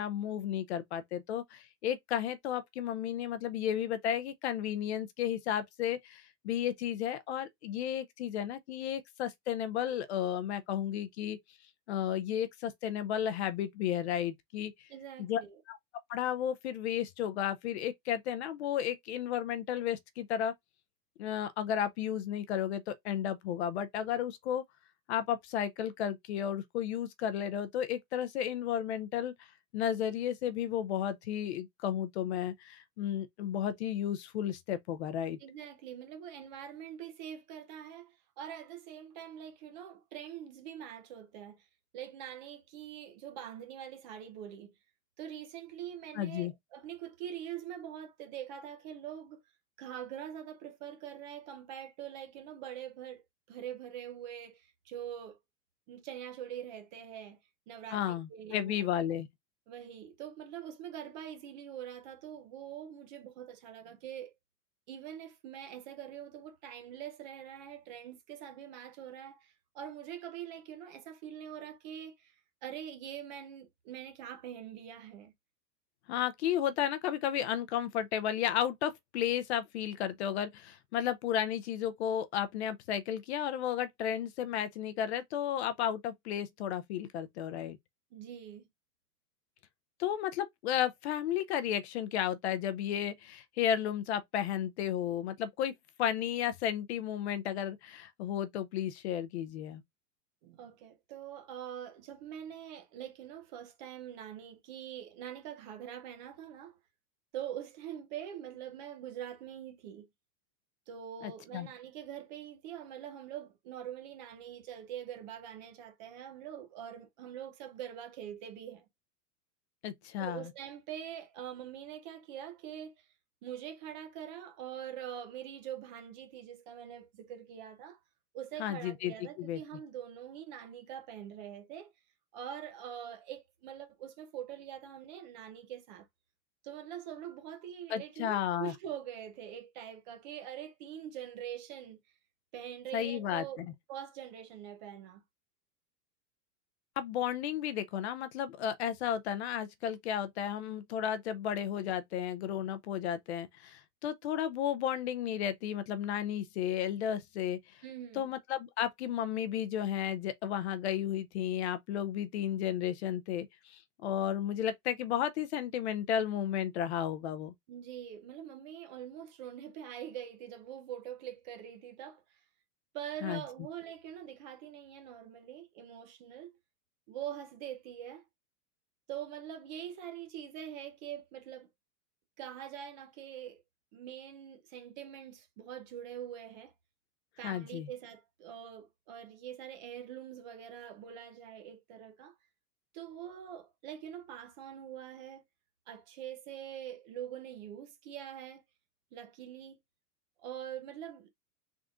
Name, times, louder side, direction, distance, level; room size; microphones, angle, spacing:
voice 1, 0.0-11.4 11.9-14.9 15.2-15.4 15.7-15.8 16.1-20.5 21.2-24.6 25.1-29.5 29.7-35.4 46.1-46.5 57.9-59.3 76.1-87.8 90.0-95.7 96.0-99.8 111.2-111.7 119.8-120.5 128.6-129.6 137.9-138.7 142.9-143.7 147.0-157.8 158.2-167.5 173.2-173.4 187.4-187.9, left 10 dB, 45° left, 0.5 m, -33 dB
voice 2, 14.9-15.6 35.4-41.7 41.9-44.7 45.2-49.4 49.8-53.2 53.5-55.4 55.9-57.4 57.7-58.7 59.7-64.3 64.9-72.4 72.6-75.3 88.1-88.7 100.4-106.8 107.3-110.1 110.9-118.8 120.2-123.1 123.4-128.0 128.3-131.9 132.3-136.1 136.6-142.0 142.5-145.2 157.8-158.3 167.7-172.2 172.9-176.5 177.1-178.2 179.1-181.7 182.4-183.6 183.9-186.7 187.4-192.3 192.9-195.4 195.9-198.6 199.1-199.8 200.4-201.3, right 10 dB, 30° right, 0.5 m, -44 dB
3.6 x 2.5 x 3.6 m
supercardioid pair, 150°, 49 cm